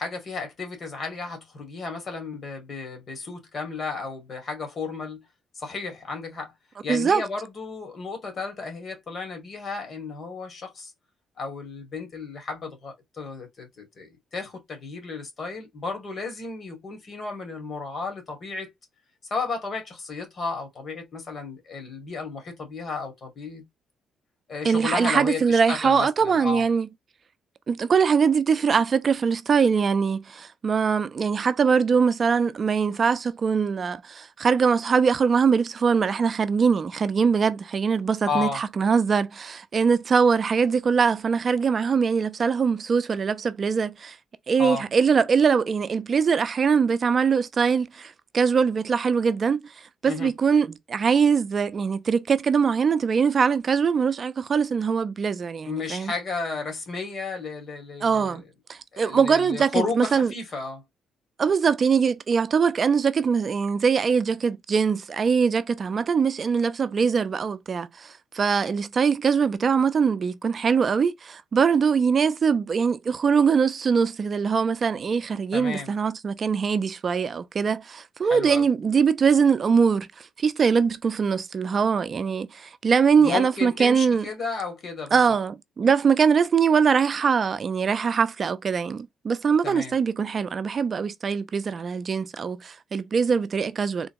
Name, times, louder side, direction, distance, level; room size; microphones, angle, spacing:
voice 1, 0.0-5.2 5.5-6.5 6.8-10.9 11.4-18.7 19.3-23.6 24.5-26.7 38.3-38.6 44.6-44.8 50.0-50.3 55.6-58.4 58.9-60.8 75.5-75.9 78.2-78.7 83.2-85.2 89.6-90.0, left 4 dB, 45° left, 1.9 m, -33 dB
voice 2, 6.9-7.2 24.6-26.9 27.7-44.2 44.5-49.7 50.0-56.1 58.0-58.4 58.7-60.3 61.4-84.3 85.1-94.1, right 6 dB, 45° right, 0.5 m, -22 dB
3.8 x 2.2 x 2.6 m
cardioid pair, 90°, 0 cm